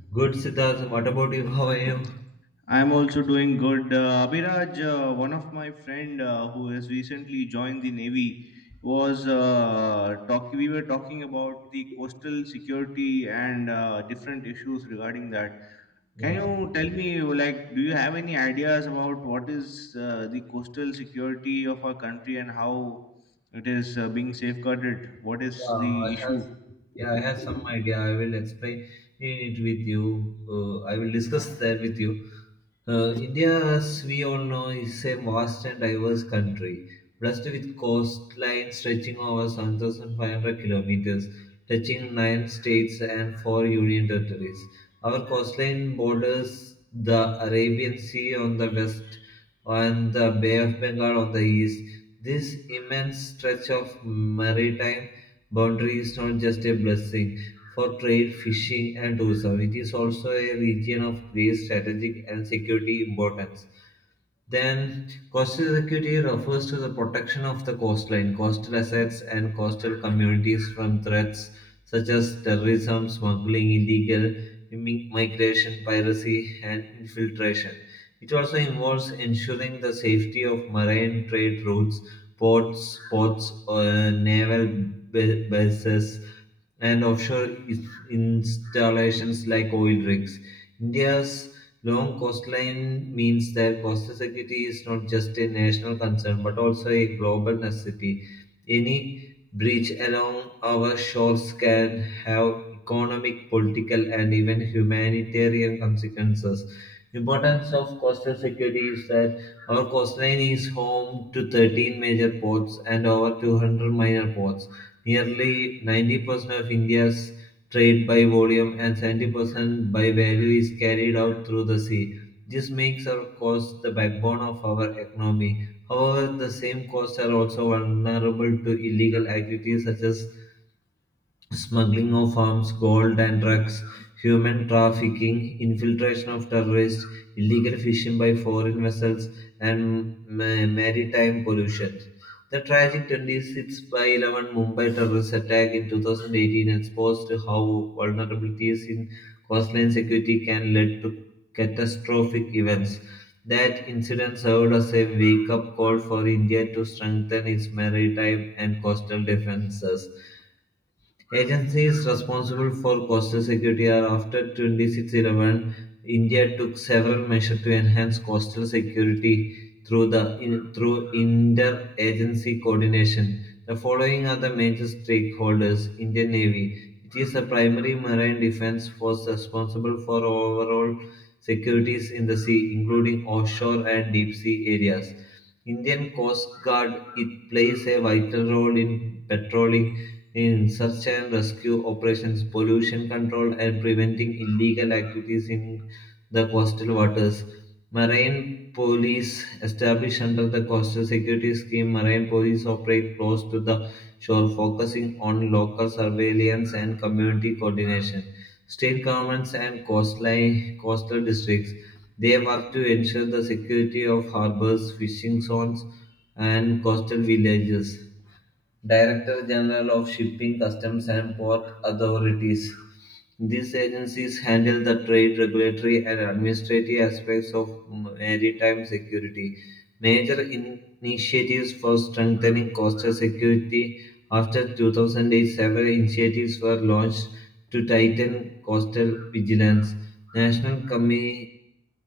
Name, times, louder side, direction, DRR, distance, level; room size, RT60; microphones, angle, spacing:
voice 1, 0.1-2.2 16.2-16.5 25.6-26.4 27.0-32.2 32.9-36.8 37.2-41.3 41.7-49.4 49.7-52.0 52.2-55.1 55.5-63.6 64.5-86.4 86.8-99.1 99.5-117.3 117.7-122.2 122.5-130.3 131.5-151.2 151.5-160.4 161.3-176.8 177.1-181.0 181.5-185.4 185.7-197.4 197.9-198.5 198.7-208.5 208.8-215.8 216.4-218.0 218.8-237.5 237.7-240.0 240.3-241.5, left 1 dB, 15° left, -2 dB, 1.6 m, -24 dB
voice 2, 2.7-8.3 8.8-15.5 16.2-23.0 23.5-26.4 27.4-27.7, left 2 dB, 55° left, 5 dB, 2.4 m, -27 dB
23.0 x 21.0 x 9.8 m, 0.75 s
head